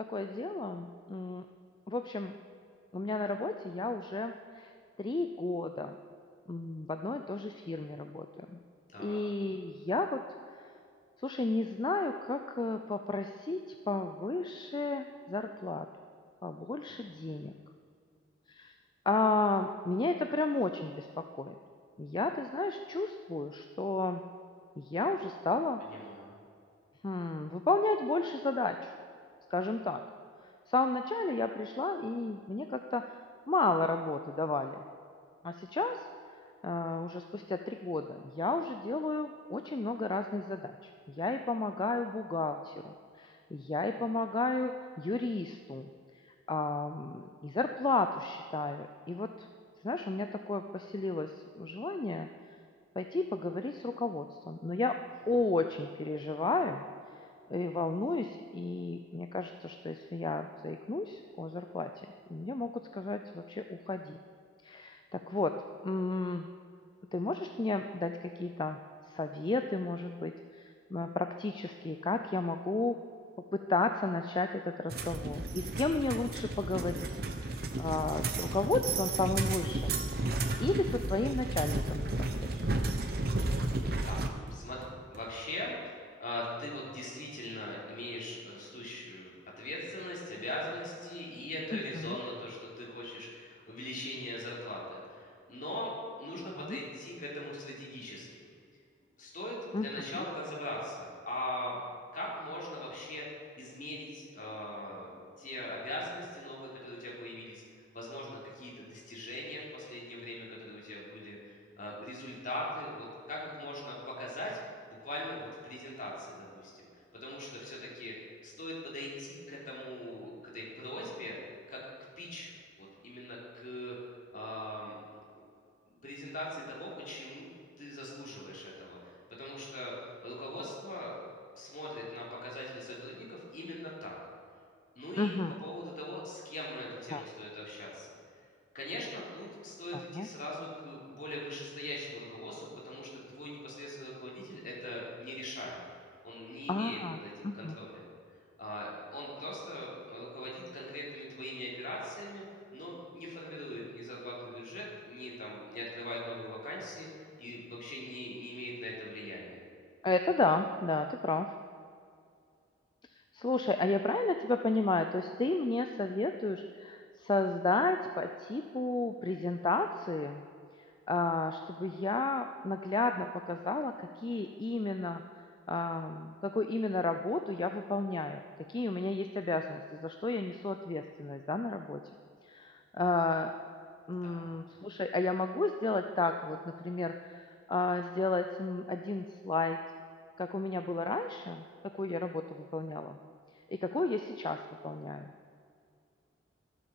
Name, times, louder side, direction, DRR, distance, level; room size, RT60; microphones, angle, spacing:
voice 1, 0.0-1.5 1.9-2.3 2.9-6.0 6.5-8.6 9.0-10.2 10.5-10.7 11.2-13.6 13.9-15.9 16.4-17.5 18.5-18.8 19.1-21.5 22.0-24.2 24.8-25.8 27.0-28.9 29.5-30.0 30.7-33.2 33.5-34.8 35.4-44.7 45.0-45.9 46.2-49.5 49.8-52.3 53.0-55.0 55.3-56.8 57.5-64.2 64.6-65.5 65.8-66.5 67.1-68.8 69.1-73.0 73.5-77.1 77.3-80.0 80.6-82.3 82.7-82.8 91.7-92.2 96.6-96.8 99.7-99.9 100.1-100.2 135.2-135.5 137.1-137.2 139.9-140.3 146.7-147.2 147.4-147.8 160.0-161.6 163.1-170.4 170.7-178.4 178.7-182.0 182.4-183.5 184.1-189.8 190.4-191.7 191.9-193.2 193.8-195.3, left 3 dB, 25° left, 8 dB, 0.4 m, -33 dB
voice 2, 16.9-17.4 25.8-26.3 84.0-84.8 85.1-98.4 99.2-101.8 102.1-103.3 103.6-107.6 107.9-114.6 115.0-116.9 117.2-121.4 121.7-121.8 122.2-124.0 124.3-125.0 126.0-127.5 127.8-131.1 131.5-134.2 134.9-135.3 135.6-138.1 138.7-145.8 146.2-148.0 148.6-152.4 152.7-159.6 184.1-184.5, left 1 dB, 45° left, -3 dB, 3.4 m, -41 dB
sound 1, 74.9-84.3, right 2 dB, 55° right, 1.0 m, -33 dB
sound 2, 80.2-80.6 81.0-81.4 81.9-82.7 83.3-83.7 84.5-85.3, right 1 dB, 75° right, 2.5 m, -49 dB
13.5 x 8.0 x 7.1 m, 2.3 s
head